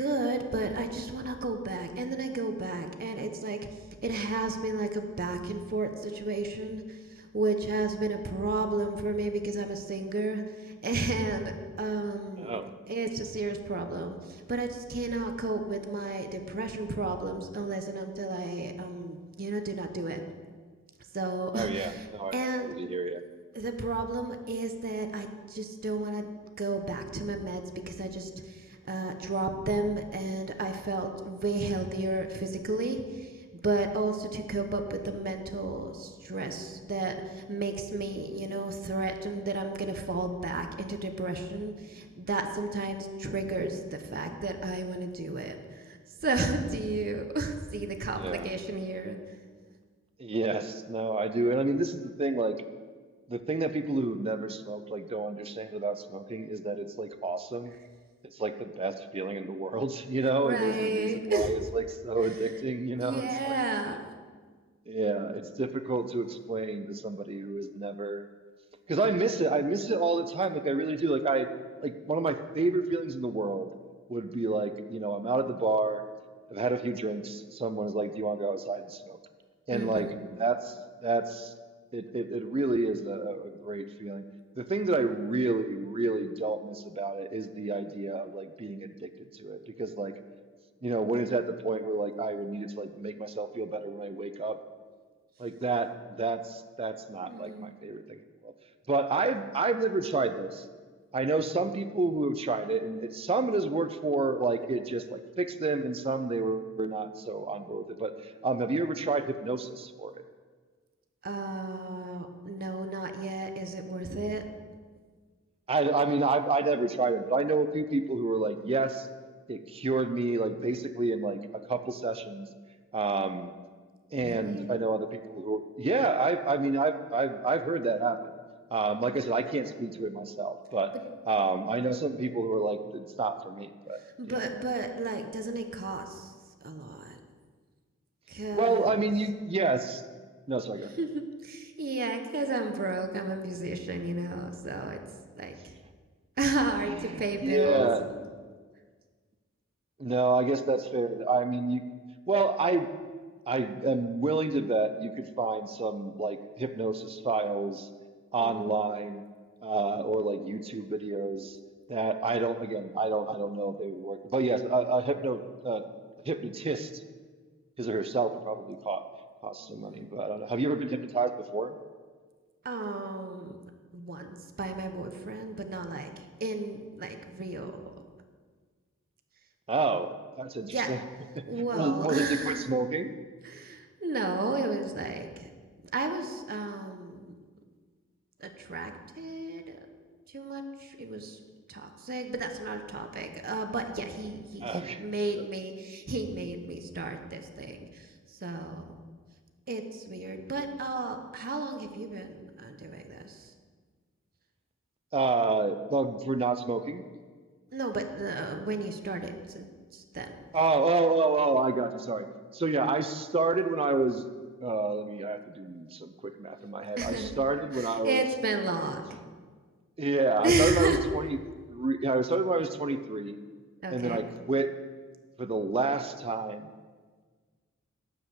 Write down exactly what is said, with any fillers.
good, but I just want to go back. And then I go back, and it's like, it has been like a back and forth situation, which has been a problem for me because I'm a singer, and um, oh. it's a serious problem. But I just cannot cope with my depression problems unless and until I, um, you know, do not do it. So, oh yeah, no, I and hear you. The problem is that I just don't want to go back to my meds because I just uh, dropped them, and I felt way healthier physically, but also to cope up with the mental stress that makes me, you know, threaten that I'm gonna fall back into depression. That sometimes triggers the fact that I want to do it. So do you see the complication yeah. here? Yes, no, I do. And I mean, this is the thing, like, the thing that people who have never smoked, like, don't understand about smoking is that it's, like, awesome. It's, like, the best feeling in the world, you know? Right. It is, it's, like, so addicting, you know? Yeah. It's like, yeah, it's difficult to explain to somebody who has never... Because I miss it. I miss it all the time. Like, I really do. Like, I, like, one of my favorite feelings in the world would be, like, you know, I'm out at the bar, I've had a few drinks, someone is like, do you want to go outside and smoke? And, like, that's, that's, it, it, it really is a, a great feeling. The thing that I really, really don't miss about it is the idea of, like, being addicted to it. Because, like, you know, when it's at the point where, like, I would need it to, like, make myself feel better when I wake up, like, that, that's, that's not, like, my favorite thing in the world. But I've, I've never tried this. I know some people who have tried it, and it, some it has worked for, like, it just, like, fixed them, and some they were, were not so on board with it. But um, have you ever tried hypnosis for it? Uh, no, not yet. Is it worth it? I, I mean, I, I never tried it, but I know a few people who were like, yes, it cured me, like, basically in, like, a couple sessions. Um, and I know other people who, yeah, I, I mean, I've, I've, I've heard that happen. Um, like I said, I can't speak to it myself, but um, I know some people who are like, it's not for me. But but, but like, doesn't it cost a lot? Well, I mean, you yes. No, sorry. Go ahead. Yeah, because I'm broke. I'm a musician, you know, so it's like hard to pay bills. Yeah. No, I guess that's fair. I mean, you. Well, I I am willing to bet you could find some like hypnosis files online uh, or like YouTube videos that I don't again I don't I don't know if they would work, but yes, a, a hypno uh, hypnotist, his or herself, would probably cost cost some money. But I don't know. Have you ever been hypnotized before? Um, once by my boyfriend, but not like in like real. Oh, that's interesting. Yeah. Well, was it to quit smoking? No, it was like I was um. attracted too much. It was toxic, but that's another topic. Uh, but yeah, he, he okay. made me he made me start this thing. So it's weird. But uh, how long have you been uh, doing this? Uh, for not smoking? No, but uh, when you started since then. Oh, oh, oh, oh! I got you. Sorry. So yeah, I started when I was. Uh, let me. I have to do some quick math in my head. I started when I was. It's been long. Yeah, I started when I was twenty-three. Yeah, I started when I was twenty-three, okay. And then I quit for the last time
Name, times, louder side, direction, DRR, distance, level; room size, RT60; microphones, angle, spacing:
voice 1, 0.0-3.6 4.0-11.5 11.8-12.5 12.9-20.2 21.1-22.8 23.5-26.3 26.6-33.3 33.6-49.2 60.4-61.5 62.4-62.5 63.0-64.0 79.7-80.1 97.3-97.7 111.2-114.4 124.2-124.7 134.2-136.3 136.6-137.2 138.3-139.0 141.0-145.0 145.4-145.7 146.4-147.9 158.4-158.8 169.6-170.1 172.6-173.6 173.9-177.8 180.6-180.9 181.5-182.7 183.4-185.5 185.9-187.3 188.4-189.8 190.3-191.4 191.7-198.1 198.4-199.0 199.7-203.5 207.7-209.6 209.9-210.4 217.0-217.3 217.7-219.2 220.4-221.0 223.8-224.2, right 2 dB, 45° right, 8 dB, 1.0 m, -33 dB
voice 2, 12.4-12.7 21.5-23.2 48.2-48.5 50.2-52.6 53.3-57.7 58.4-63.6 64.9-68.2 68.9-71.5 71.8-73.7 74.1-76.0 76.5-79.2 79.7-80.8 81.0-81.5 81.9-84.2 84.6-89.1 89.4-90.1 90.8-94.6 95.4-98.5 98.9-100.6 101.1-108.1 108.4-110.2 115.7-119.1 119.5-122.5 122.9-123.5 124.1-128.3 128.7-130.9 131.3-134.0 134.3-134.4 138.5-140.0 140.5-140.9 146.9-148.0 150.0-151.8 152.3-152.9 153.5-157.9 158.3-159.2 159.6-161.6 161.9-165.8 166.3-166.9 167.8-169.0 169.4-171.8 179.7-181.0 181.7-183.1 194.6-195.0 195.3-195.4 205.1-207.0 210.5-212.3 212.5-214.2 214.6-218.2 220.0-221.2 221.7-223.4 223.9-224.7 225.4-226.7, right 3 dB, 30° right, 11 dB, 0.5 m, -29 dB
12.5 x 5.0 x 8.4 m, 1.5 s
head